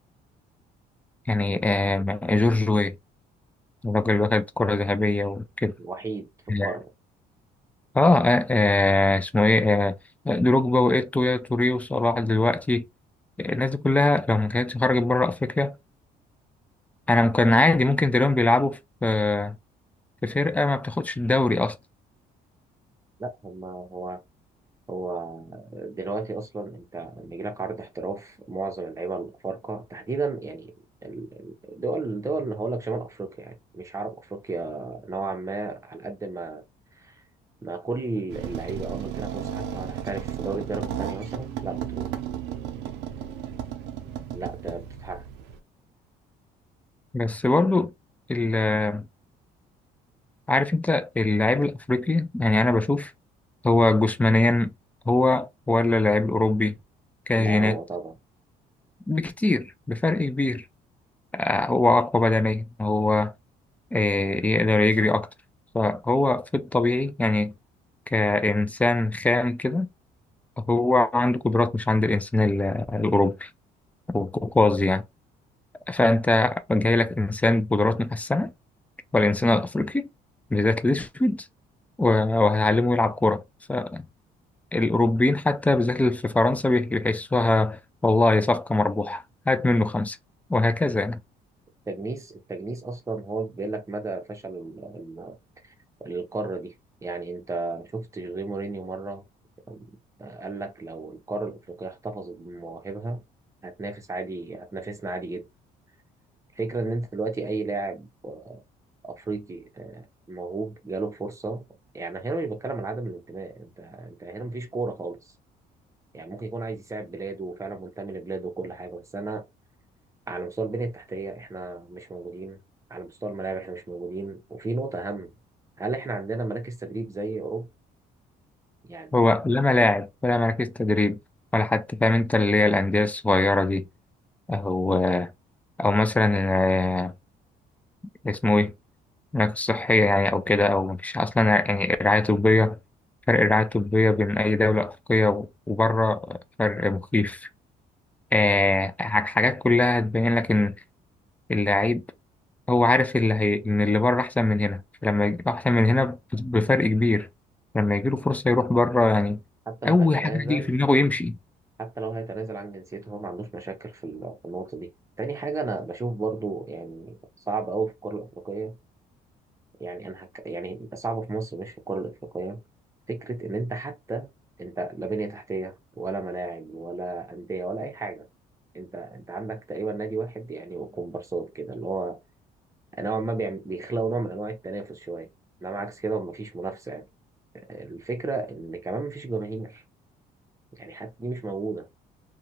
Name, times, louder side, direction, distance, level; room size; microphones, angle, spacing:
voice 1, 1.3-3.0 3.8-5.7 6.5-6.7 7.9-9.9 10.3-12.8 13.4-15.8 17.1-19.6 20.2-21.8 47.1-47.9 48.3-49.1 50.5-53.1 53.6-54.7 55.1-56.7 57.3-57.8 59.1-60.6 61.3-63.3 63.9-65.3 65.7-67.5 68.1-69.9 70.6-73.5 74.1-75.0 75.9-78.5 79.1-80.1 80.5-81.5 82.0-83.4 83.7-84.0 84.7-90.2 90.5-91.2 129.1-131.2 131.5-133.9 134.5-135.3 135.8-137.1 138.2-138.7 139.3-142.8 143.3-147.5 148.3-150.8 151.5-152.0 152.7-157.3 157.7-159.4 159.8-161.4, left 2 dB, 10° left, 0.3 m, -22 dB
voice 2, 5.8-6.9 23.2-24.2 24.9-30.7 31.0-36.6 37.0-37.2 37.6-42.1 44.3-45.2 57.4-58.2 91.9-95.4 96.0-96.7 97.0-99.2 99.7-99.9 100.2-103.2 103.6-105.4 106.6-108.6 109.2-111.6 111.9-115.2 116.1-119.4 120.3-122.6 122.9-125.3 125.8-127.7 128.8-129.1 159.7-160.7 161.8-164.9 165.2-167.2 167.5-168.8 169.8-172.6 173.1-174.3 174.6-178.3 178.7-182.2 183.0-185.3 185.6-187.0 187.7-189.8 190.8-191.9, right 3 dB, 20° right, 0.7 m, -33 dB
sound 1, 38.3-45.6, right 10 dB, 85° right, 0.5 m, -34 dB
2.4 x 2.2 x 2.8 m
cardioid pair, 110°, 17 cm